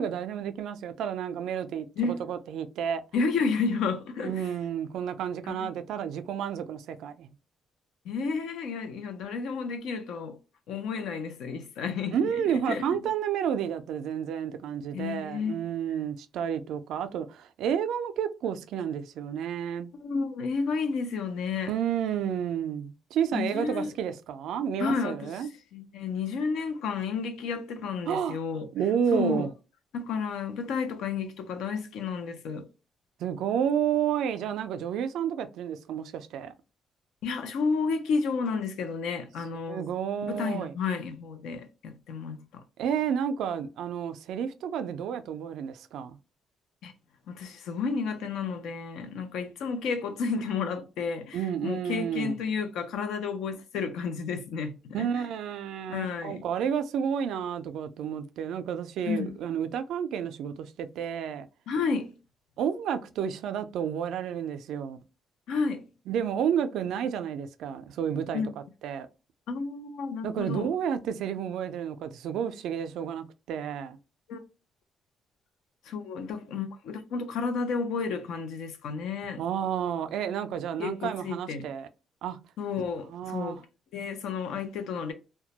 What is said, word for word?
が誰でもできますよ。ただなんかメロディーちょこちょこって弾いて、いやいやいやいや。うん、こんな感じかなって、ただ自己満足の世界。ええいやいや、誰でもできると思えないです、一切。うん、でもほら簡単なメロディーだったら全然って感じで、うええん、したりとか、あと映画も結構好きなんですよね。うん映画いいですようね。ん。ちいさん映画とか好20、きですか？見ます？はい、私ね、にじゅうねんかん演劇やってたんですあ、よ。おお、そう。だから舞台とか演劇とか大好きなんです。すごーい。じゃあなんか女優さんとかやってるんですか？もしかして。いや、小劇場なんですけどね、あすの、舞台の、ごーい。はい、方でやってました。えー、なんか、あの、セリフとかでどうやって覚えるんですか？私すごい苦手なので、なんかいつも稽古ついてもらって、うんもう経験とうん。いうか体で覚えさせる感じですね。うーん、はい。なんかあれがすごいなとかって思って、なんか私、うん。あの歌関係の仕事してて、はい。音楽と一緒だと覚えられるんですよ。はい。でも音楽ないじゃないですか、そういう舞台とかうん。って。ああ、なるだからどほど。うやってセリフ覚えてるのかってすごい不思議でしょうがなくて。うんそう、だ、うんだ、本当体で覚える感じですかね。ああ、え、なんかじゃあ何稽古回も話しついて。て、あ、そう、そあう。で、その相手との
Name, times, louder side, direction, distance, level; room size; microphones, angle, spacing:
voice 1, 0.0-3.0 4.2-7.3 12.1-19.9 21.7-25.5 28.1-28.4 28.7-29.5 33.2-36.5 39.7-40.7 42.8-46.2 51.3-52.4 54.9-61.5 62.6-65.0 66.1-68.4 68.8-69.1 70.2-74.0 79.4-81.9 82.2-82.4 83.1-83.5, right 8 dB, 80° right, 0.3 m, -31 dB
voice 2, 3.1-4.4 5.4-5.7 8.1-10.4 10.7-12.2 12.5-12.8 14.9-15.5 20.0-21.7 23.3-23.9 24.8-25.5 25.7-28.7 29.1-29.5 29.9-32.7 37.2-39.9 40.3-42.6 46.8-46.9 47.3-55.1 55.9-56.4 59.1-59.4 61.7-62.1 65.5-65.8 68.3-68.5 69.5-70.7 74.3-74.4 75.9-79.4 80.8-81.7 82.6-83.6 83.9-85.1, left 5 dB, 85° left, 0.5 m, -31 dB
2.2 x 2.0 x 2.7 m
cardioid pair, 90°, 0 cm